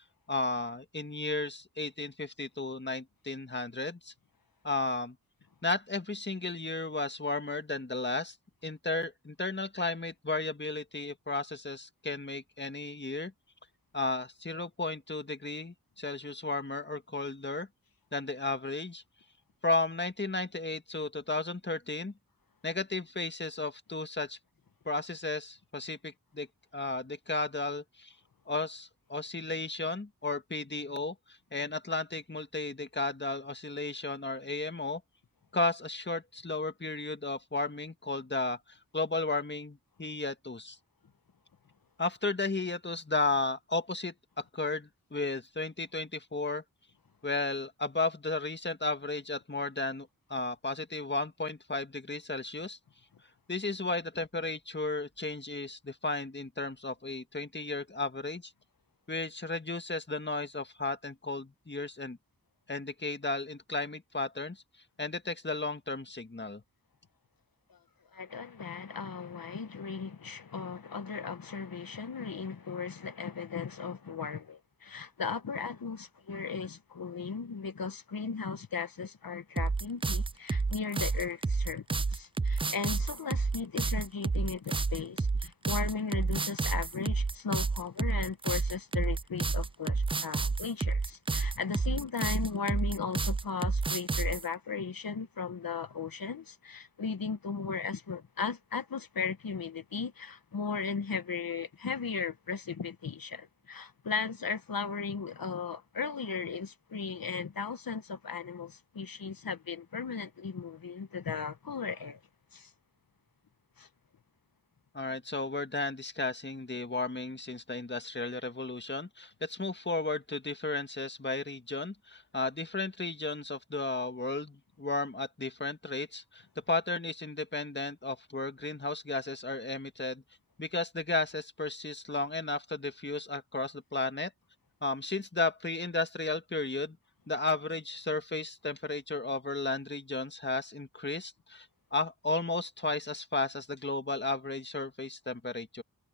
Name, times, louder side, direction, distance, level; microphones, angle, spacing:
voice 1, 0.3-4.1 4.6-5.2 5.6-8.4 8.6-13.3 13.9-17.7 18.1-19.0 19.6-22.1 22.6-24.4 24.9-26.5 26.7-28.2 28.5-35.0 35.5-40.8 42.0-46.6 47.2-52.8 53.5-58.5 59.1-62.2 62.7-64.6 65.0-66.6 114.9-130.2 130.6-134.3 134.8-137.0 137.3-141.7 141.9-145.8, left 3 dB, 30° left, 1.8 m, -34 dB
voice 2, 68.1-112.2 112.5-112.7 113.8-113.9, left 5 dB, 80° left, 1.2 m, -37 dB
sound 1, 79.6-94.4, right 4 dB, 15° right, 0.3 m, -30 dB
wide cardioid pair, 50°, 35 cm